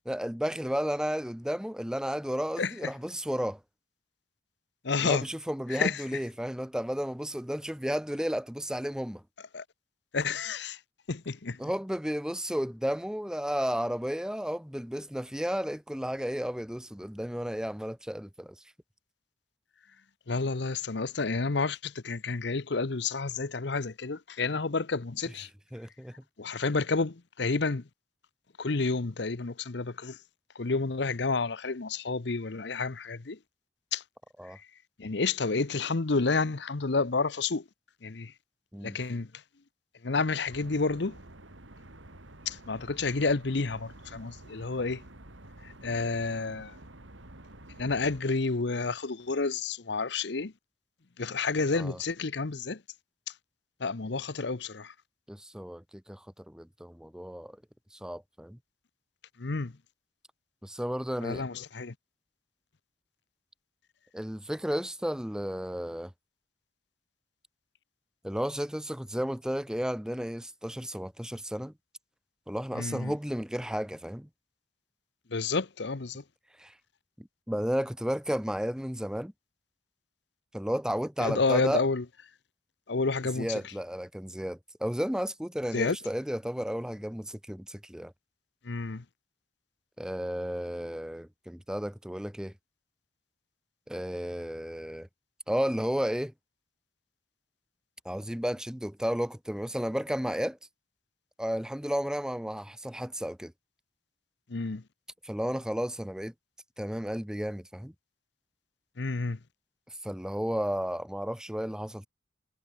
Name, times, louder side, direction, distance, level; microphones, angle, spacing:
voice 1, 0.1-3.6 5.0-9.2 11.6-18.5 25.7-26.1 34.4-34.6 38.7-39.0 51.7-52.0 55.3-57.6 57.9-58.6 60.6-61.5 64.1-66.1 68.2-71.7 72.5-74.3 76.6-76.7 77.2-79.3 80.5-81.9 83.4-88.1 90.0-92.5 93.9-95.1 95.5-96.3 98.0-100.6 101.4-103.5 105.2-106.3 106.8-107.9 110.0-112.1, equal, 5° right, 0.7 m, -33 dB
voice 2, 4.8-5.2 5.7-6.0 9.5-9.6 10.1-10.8 11.1-11.6 20.3-25.5 26.4-27.8 28.6-30.2 30.5-33.4 33.9-34.0 35.0-37.6 38.0-38.3 38.8-39.3 40.0-41.1 42.5-45.0 45.8-46.7 47.8-50.5 51.2-52.8 53.8-54.9 59.4-59.7 61.2-61.9 72.7-73.1 75.3-76.2 81.2-82.0 82.9-83.6 85.7-86.0 88.6-89.0 104.5-104.8 109.0-109.4, left 4 dB, 60° left, 0.8 m, -30 dB
sound 1, 40.5-48.2, right 1 dB, 80° right, 4.1 m, -50 dB
head